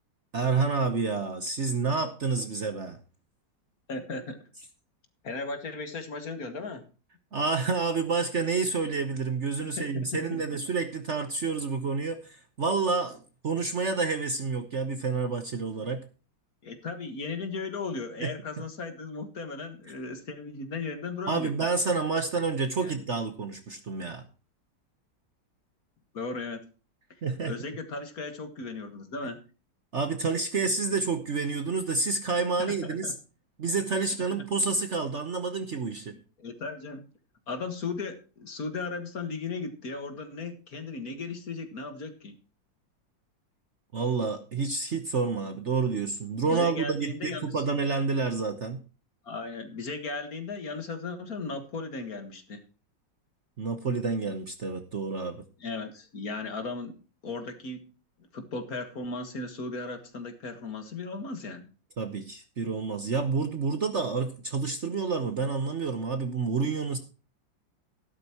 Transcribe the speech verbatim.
Erhan abi ya siz ne yaptınız bize be? Fenerbahçe Beşiktaş maçını diyorsun değil mi? Ah, Abi başka neyi söyleyebilirim gözünü seveyim. Seninle de sürekli tartışıyoruz bu konuyu. Valla konuşmaya da hevesim yok ya bir Fenerbahçeli olarak. E tabii yenilince öyle oluyor. Eğer kazansaydınız muhtemelen e, sevincinden yerinden Abi ben duramayacaktınız. sana maçtan önce çok iddialı konuşmuştum ya. Doğru, evet. Özellikle Talisca'ya çok güveniyordunuz değil mi? Abi Talisca'ya siz de çok güveniyordunuz da siz kaymağını yediniz. Bize Talisca'nın posası kaldı. Anlamadım ki bu işi. E tabii canım. Adam Suudi, Suudi Arabistan Ligi'ne gitti ya. Orada ne kendini ne geliştirecek, ne yapacak ki? Valla hiç hiç sorma abi. Doğru diyorsun. Bize Ronaldo da geldiğinde gitti. yanlış Kupadan elendiler zaten. Aynen. Bize geldiğinde yanlış hatırlamıyorsam Napoli'den gelmişti. Napoli'den gelmişti, evet doğru abi. Evet. Yani adamın oradaki futbol performansıyla Suudi Arabistan'daki performansı bir olmaz yani. Tabii ki bir olmaz. Ya burada burada da ar- çalıştırmıyorlar mı? Ben anlamıyorum abi. Bu Mourinho'nun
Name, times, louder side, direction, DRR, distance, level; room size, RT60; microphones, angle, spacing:
voice 1, 0.3-3.0 7.3-16.0 18.2-18.3 21.3-24.3 27.2-27.5 29.9-33.1 33.6-36.1 43.9-48.8 53.6-55.4 62.0-67.0, right 4 dB, 45° right, 8 dB, 1.1 m, -29 dB
voice 2, 3.9-4.4 5.2-6.9 9.8-10.6 16.6-21.5 22.8-23.0 26.1-26.7 27.4-29.4 32.6-33.1 36.4-37.1 37.5-42.4 46.5-47.6 49.2-52.6 55.6-57.0 57.2-57.9 58.3-61.7, left 3 dB, 50° left, 8 dB, 2.0 m, -36 dB
13.0 x 12.0 x 3.0 m, 0.34 s
omnidirectional pair, 2.0 m